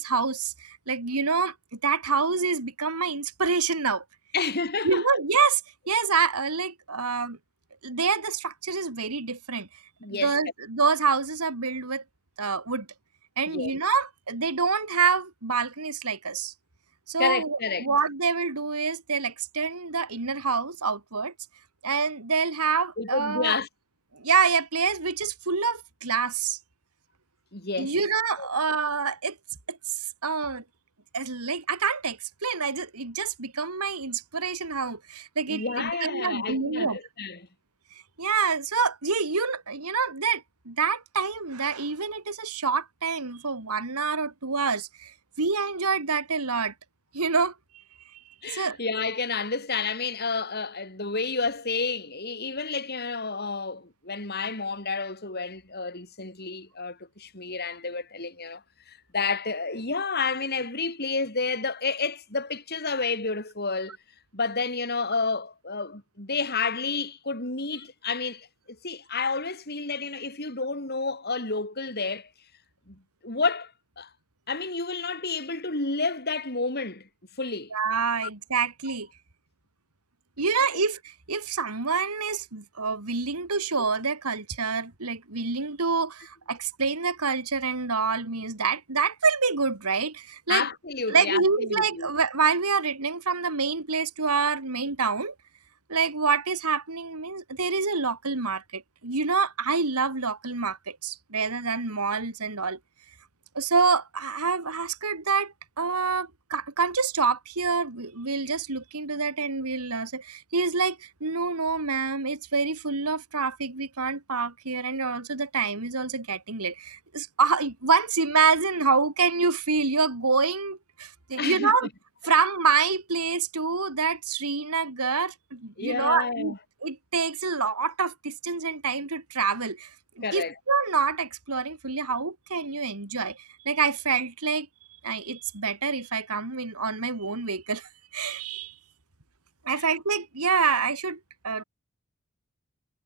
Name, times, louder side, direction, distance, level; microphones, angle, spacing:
voice 1, 0.0-4.0 4.8-5.6 5.9-7.4 7.8-9.7 10.1-12.0 12.4-12.9 13.4-16.5 17.1-21.3 21.8-23.6 24.1-26.6 27.8-29.4 29.7-30.6 31.1-37.0 38.2-46.7 47.1-47.5 48.5-48.8 77.7-79.1 80.4-90.7 91.1-95.3 95.9-102.8 103.5-121.9 122.2-126.5 126.8-129.9 130.2-134.7 135.0-138.7 139.6-141.6, right 5 dB, 90° right, 2.5 m, -26 dB
voice 2, 4.3-5.2 10.0-10.3 13.5-13.7 17.2-17.9 23.0-23.7 27.5-28.0 28.4-28.5 35.5-37.5 48.4-64.0 64.3-72.3 72.9-73.7 74.0-74.1 74.5-77.1 77.4-77.7 90.5-92.1 121.4-121.9 125.8-126.6 130.2-130.5 139.8-139.9, left 4 dB, 45° left, 7.1 m, -30 dB
head